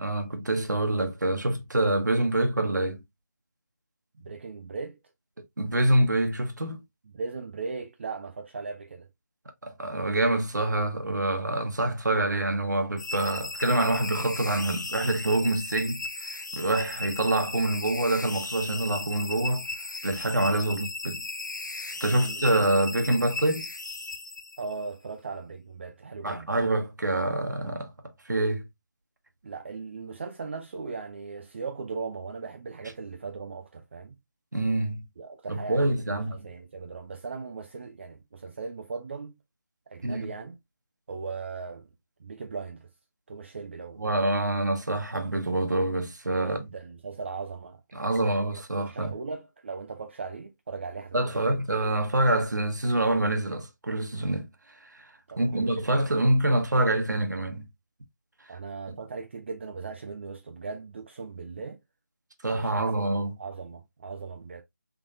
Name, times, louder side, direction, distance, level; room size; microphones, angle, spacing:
voice 1, 0.0-3.0 5.6-6.8 9.6-16.0 16.3-19.7 20.0-21.2 22.0-23.7 26.2-27.9 28.2-28.6 34.5-35.0 35.5-36.5 40.0-40.3 44.0-46.6 47.9-49.1 51.1-54.5 54.8-57.7 58.9-59.0 62.4-63.4, right 1 dB, 75° right, 1.1 m, -26 dB
voice 2, 4.2-5.0 7.1-9.1 22.2-22.5 24.6-26.6 29.4-34.1 35.2-39.3 39.9-40.6 41.1-41.9 42.2-42.9 43.3-44.0 46.4-51.6 55.3-55.9 58.5-61.8 62.5-62.9 63.4-64.6, right 4 dB, 40° right, 0.5 m, -38 dB
sound 1, 13.0-24.8, left 3 dB, 80° left, 0.7 m, -36 dB
3.8 x 3.4 x 2.5 m
figure-of-eight pair, 155°, 10 cm